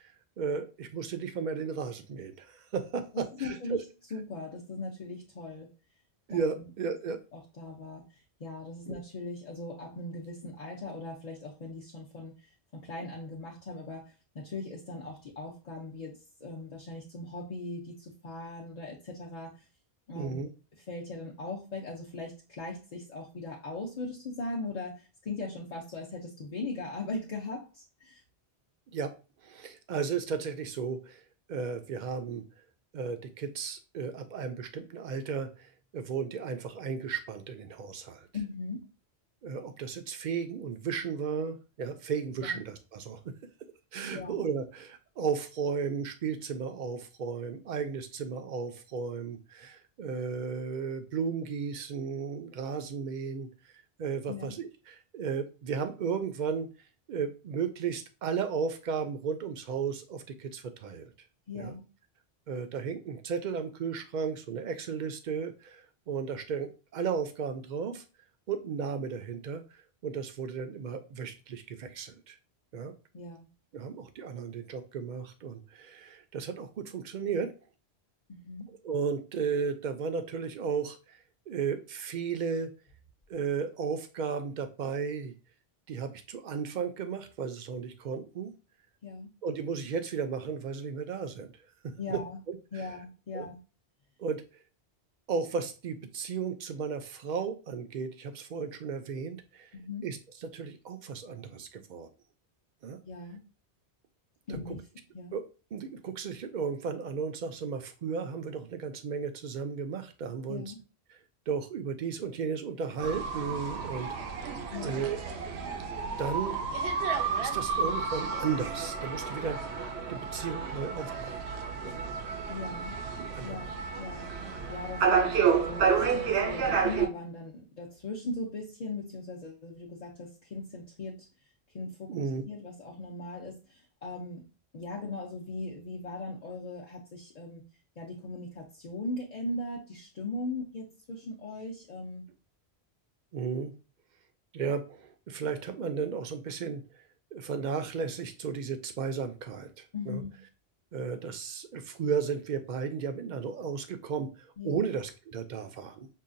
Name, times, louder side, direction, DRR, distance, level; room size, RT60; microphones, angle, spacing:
voice 1, 0.4-3.8 6.3-7.2 8.9-9.0 20.2-20.5 28.9-29.1 29.4-31.2 31.5-32.4 32.9-38.3 39.4-43.3 43.9-53.5 54.0-56.7 57.1-61.1 61.5-61.7 62.5-68.0 68.5-69.6 70.0-72.4 72.7-73.0 73.7-77.5 78.8-81.2 81.5-82.7 83.3-85.3 85.9-88.5 89.4-91.5 91.8-92.2 92.5-92.9 93.3-93.5 94.2-94.4 95.3-99.7 100.0-102.1 102.8-103.0 104.7-104.8 105.3-105.4 105.7-110.7 111.5-114.5 114.8-115.2 116.2-116.7 117.4-121.4 121.8-122.0 123.2-123.6 132.1-132.4 143.3-143.7 144.5-147.0 147.3-150.2 150.9-156.1, right 6 dB, 55° right, 8 dB, 0.5 m, -34 dB
voice 2, 3.1-3.8 4.1-5.7 6.3-6.4 7.3-8.0 8.4-19.5 20.1-20.5 20.9-28.2 38.3-38.9 42.4-42.6 44.1-44.4 54.3-54.6 61.5-61.8 73.1-73.5 78.3-78.7 89.0-89.3 92.0-92.4 92.7-93.6 99.7-100.1 103.0-103.4 104.5-104.8 105.1-105.4 110.5-110.8 114.7-115.0 122.5-123.0 123.4-131.3 131.7-134.4 134.7-137.6 138.0-142.2 149.9-150.3 154.6-154.8, left 2 dB, 45° left, -3 dB, 0.7 m, -39 dB
sound 1, 113.0-127.1, right 6 dB, 80° right, 0.9 m, -30 dB
5.5 x 2.3 x 2.5 m, 0.33 s
omnidirectional pair, 1.1 m